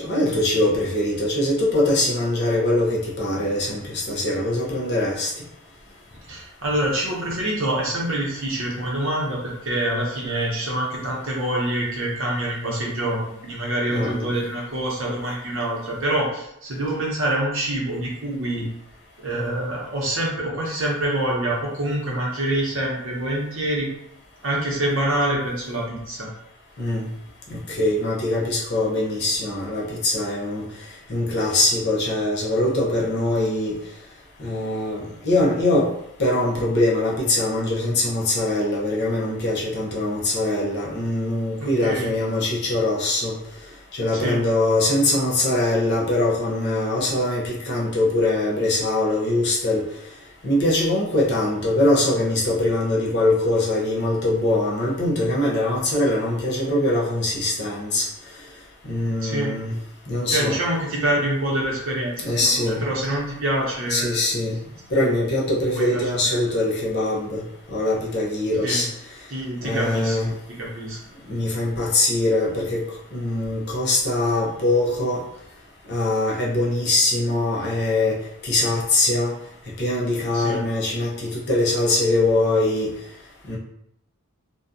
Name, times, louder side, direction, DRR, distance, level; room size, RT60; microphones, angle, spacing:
voice 1, 0.0-5.3 13.9-14.3 26.8-27.1 27.5-30.6 31.1-33.8 34.4-35.9 36.2-43.3 43.9-49.8 50.4-58.0 58.8-59.8 60.1-60.6 62.2-62.8 63.9-64.6 64.9-67.4 67.7-68.9 69.6-70.3 71.3-72.8 73.1-75.2 75.9-78.2 78.4-79.3 79.8-82.9 83.5-83.6, left 2 dB, 50° left, -4 dB, 0.6 m, -22 dB
voice 2, 6.3-18.7 19.2-23.9 24.4-26.3 41.6-42.1 44.1-44.4 59.2-59.5 60.3-64.1 65.7-66.4 68.6-68.8 69.3-70.3 70.6-71.0 80.3-80.6, right 1 dB, 60° right, -4 dB, 0.8 m, -26 dB
2.6 x 2.2 x 2.6 m, 0.75 s
head